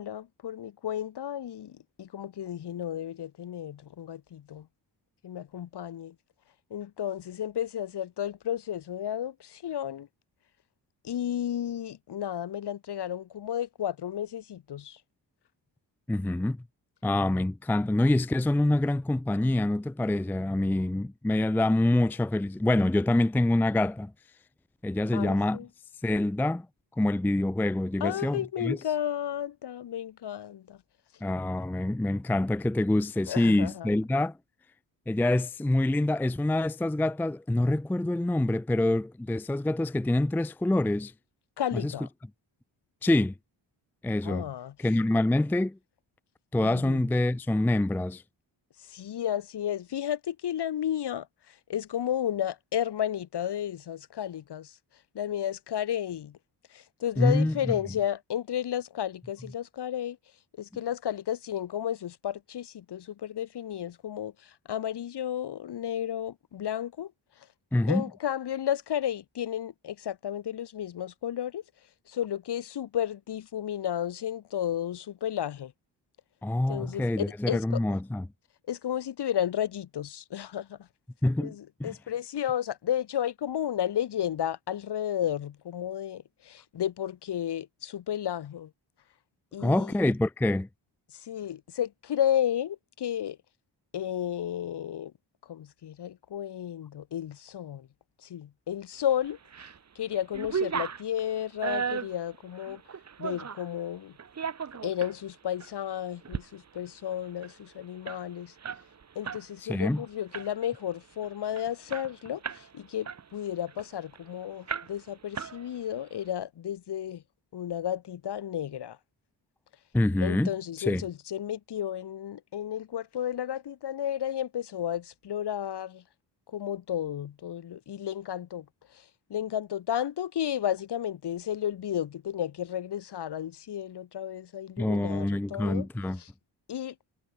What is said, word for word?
sola por mi cuenta y, y como que dije, no, debería tener un gatito que me acompañe. Entonces empecé a hacer todo el proceso de adopción y nada, me la entregaron como de cuatro mesecitos. Ujú. Ah, me encanta. No, y es que son una gran compañía, ¿no te parece? A mí me da mucha felicidad. Bueno, yo también tengo una gata. Ella se Ah, llama sí. Zelda, como el videojuego. ¿Llegaste a Ay, me vez? encanta, me encanta. Ah, me, me encanta que te guste. Sí, Zelda. Ella es muy linda. Es una de estas gatas, no recuerdo el nombre, pero de estas gatas que tienen tres colores. ¿Has Cálica. escuchado? Sí, eso. Ah, Que sí. normalmente todas son de, son hembras. Sí, así es. Fíjate que la mía es como una hermanita de esas cálicas. La mía es carey. Entonces la Mm, ok. diferencia entre las cálicas y las carey es que las cálicas tienen como esos parchecitos súper definidos, como amarillo, negro, blanco. En Ujú. cambio, en las carey tienen exactamente los mismos colores, solo que súper difuminados en todo su pelaje. Oh, ok, Entonces, es, debe ser es, co- hermosa. es como si tuvieran rayitos. Es, es preciosa. De hecho, hay como una leyenda alrededor, como de, de por qué su pelaje. Ok, Y ¿por qué? sí, se cree que, eh, ¿cómo es que era el cuento? El sol, sí, el sol quería conocer Louisa, la tierra, uh, quería como quick phone ver call. cómo See, I forgot. eran sus paisajes, sus personas, sus animales. Entonces se Sí. le ocurrió que la mejor forma de hacerlo y que pudiera pasar como desapercibido era desde una gatita negra. Ujú. Entonces el Sí. sol se metió en, en el cuerpo de la gatita negra y empezó a explorar como todo, todo lo- y le encantó. Le encantó tanto que básicamente se le olvidó que tenía que regresar al cielo otra vez a Oh, iluminar me todo. encanta. Y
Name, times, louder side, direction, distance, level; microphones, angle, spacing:
voice 1, 0.0-4.7 5.2-6.1 6.7-10.1 11.0-15.0 25.1-25.7 28.0-30.8 33.3-33.9 41.6-42.1 44.2-44.7 46.6-47.1 48.9-51.3 51.7-54.7 55.1-56.4 56.7-60.2 60.6-67.1 67.9-71.6 72.1-75.7 76.7-77.1 77.5-77.8 78.7-80.8 81.4-88.7 89.5-89.9 91.1-93.4 93.9-95.1 95.5-97.9 98.2-99.4 100.0-102.8 103.2-104.1 104.8-108.5 109.1-117.2 117.5-119.0 120.2-126.0 126.5-128.7 129.3-135.9 136.2-136.3 136.7-136.9, left 10 dB, 60° left, 2.8 m, -32 dB
voice 2, 16.1-16.6 17.0-24.1 24.8-25.6 26.0-26.7 27.0-28.8 31.2-34.3 35.1-41.1 41.7-41.9 43.0-43.3 44.0-44.5 44.8-45.8 46.5-48.2 57.2-57.8 67.7-68.0 76.4-78.3 81.2-81.5 81.8-82.0 89.6-90.7 109.6-110.0 119.9-121.0 134.8-136.2, left 1 dB, 5° left, 0.5 m, -26 dB
sound 1, 99.2-99.8 100.1-103.7 104.2-105.1 105.6-105.7 106.1-106.4 106.7-106.8 107.1-109.4 109.8-110.0 110.3-110.8 111.2-111.3 111.6-112.7 113.0-114.2 114.7-115.1 115.3-116.0, right 6 dB, 35° right, 2.3 m, -35 dB
cardioid pair, 140°, 45 cm